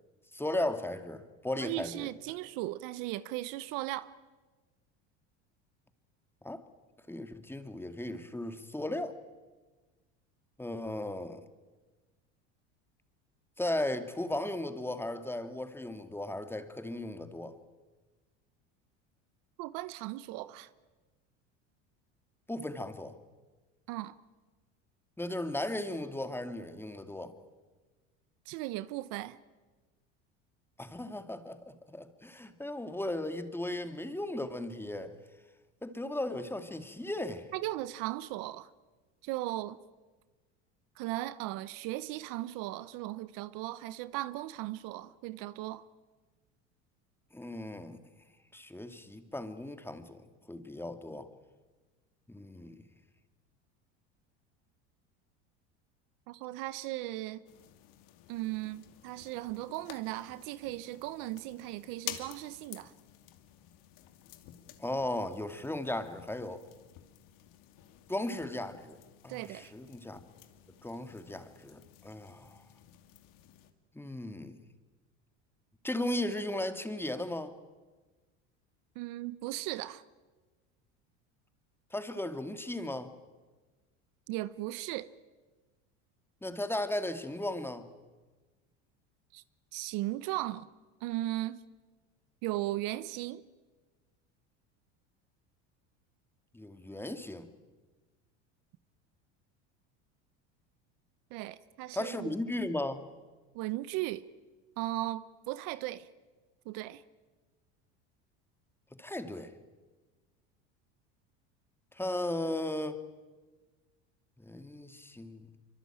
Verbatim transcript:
塑料材质、玻璃可以是材质金属，但是也可以是塑料。啊，可以是金属，也可以是塑料。嗯，在厨房用的多，还是在卧室用的多，还是在客厅用的多？不分场所吧。不分场所。嗯，那就是男人用的多还是女人用的多？这个也不分。哎呦，我问了一堆没用的问题，还得不到有效信息哎。它用的场所就可能呃学习场所这种会比较多，还是办公场所会比较多？嗯，学习办公场所会比较多。嗯，然后它是嗯，它是有很多功能的，它既可以是功能性，它也可以是装饰性的。哦，有实用价值，还有装饰价值啊，对的。实用价值、装饰价值。哎呀，嗯，这个东西是用来清洁的吗？嗯，不是的，它是个容器吗？也不是。那它大概的形状呢？形状，嗯，有圆形。有圆形。对，它是它是文具吗？文具。嗯、不太对，不对。不太对。它圆形，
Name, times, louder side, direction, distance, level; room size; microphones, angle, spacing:
voice 1, 0.3-2.1 6.4-6.6 7.1-9.2 10.6-11.4 13.6-17.6 22.5-23.2 25.2-27.3 30.8-35.2 35.8-37.5 47.3-48.0 48.5-51.3 52.3-52.8 64.8-66.6 68.1-70.2 70.8-72.6 73.9-74.6 75.8-77.5 81.9-83.1 86.4-87.9 96.5-97.5 101.9-103.1 109.0-109.5 111.9-113.0 114.4-115.5, left 1 dB, 5° left, 2.2 m, -36 dB
voice 2, 1.6-4.1 19.6-20.7 23.9-24.1 28.5-29.4 37.5-38.7 39.2-39.8 41.0-45.8 56.3-57.4 58.3-62.9 69.3-69.7 78.9-80.0 84.3-85.1 89.3-89.4 89.7-90.7 91.0-91.6 92.4-93.4 101.3-102.3 103.5-104.2 104.8-106.1 106.6-107.0, right 16 dB, 65° right, 1.1 m, -37 dB
sound 1, 57.4-73.7, left 13 dB, 65° left, 2.7 m, -51 dB
25.5 x 24.5 x 9.0 m
supercardioid pair, 100°, 35 cm